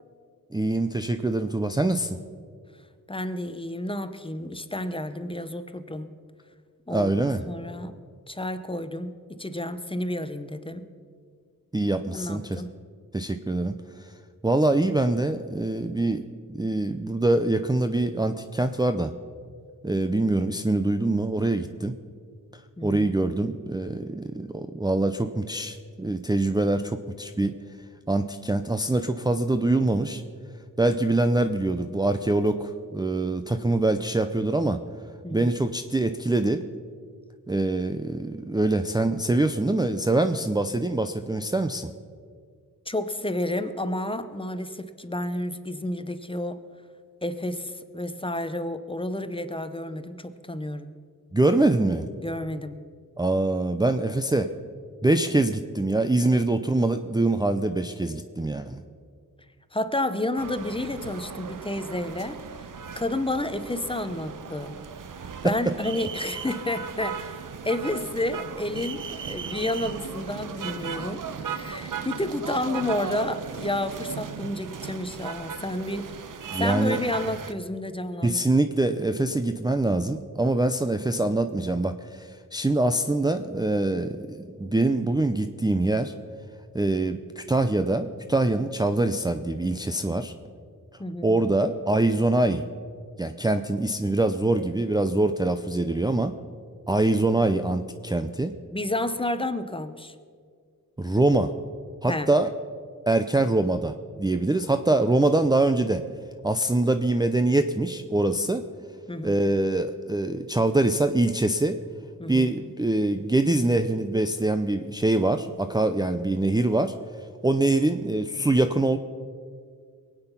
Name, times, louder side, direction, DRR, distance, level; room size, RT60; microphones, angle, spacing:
voice 1, 0.5-2.2 6.9-7.4 11.7-12.6 13.1-13.7 14.4-19.1 19.8-21.9 22.8-27.6 28.1-30.2 30.8-34.8 35.3-36.6 37.5-41.9 51.3-52.1 53.2-54.5 55.0-58.8 65.4-65.5 76.5-77.0 78.2-86.1 86.7-90.3 91.2-92.6 93.2-96.3 96.9-98.5 101.0-101.5 102.0-102.5 103.1-106.0 106.4-108.6 109.2-111.8 112.3-116.9 117.4-119.0, right 2 dB, 10° right, 6 dB, 0.5 m, -24 dB
voice 2, 3.1-6.1 6.9-7.9 8.3-10.9 12.1-12.7 22.8-23.0 35.2-35.5 42.9-46.6 47.2-51.0 52.2-52.8 59.7-62.7 63.0-64.8 65.4-76.1 76.5-78.4 91.0-91.4 98.7-100.1 102.1-102.3 109.1-109.4 112.2-112.5, left 1 dB, 15° left, 10 dB, 0.8 m, -31 dB
sound 1, 60.4-77.5, right 6 dB, 65° right, 0.9 m, -36 dB
22.5 x 9.1 x 5.7 m, 2.1 s
wide cardioid pair, 100°, 35 cm